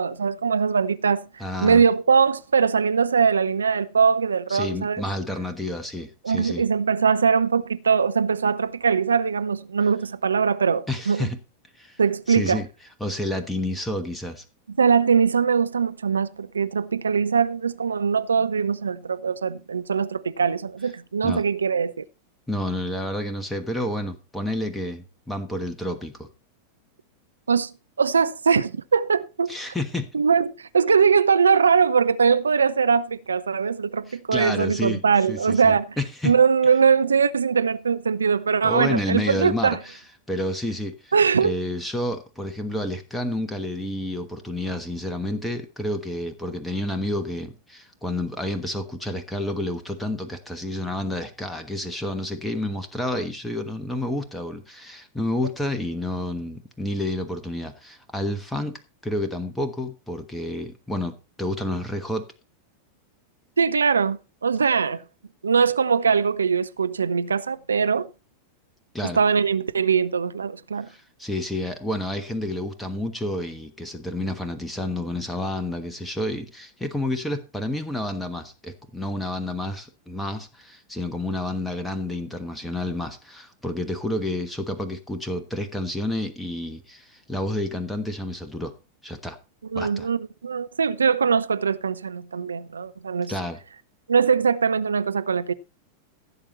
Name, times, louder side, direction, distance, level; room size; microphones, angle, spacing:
voice 1, 0.0-1.3 1.6-5.0 6.2-11.3 12.0-12.6 14.7-22.0 27.5-27.7 28.0-29.5 30.1-35.9 36.2-39.8 41.1-41.5 63.6-65.0 65.4-68.1 69.0-70.9 89.7-93.3 94.1-95.5, right 6 dB, 75° right, 0.5 m, -21 dB
voice 2, 1.4-1.8 4.5-6.6 10.9-11.4 11.7-12.0 12.3-12.7 13.0-14.4 21.2-21.4 22.5-26.3 29.5-30.1 34.1-35.0 35.3-36.3 38.6-40.0 40.3-41.1 41.4-62.3 68.9-69.2 70.8-88.7 89.0-89.4 89.7-90.1 93.3-93.6, left 1 dB, 5° left, 1.3 m, -30 dB
16.0 x 7.3 x 4.2 m
figure-of-eight pair, 90°, 0 cm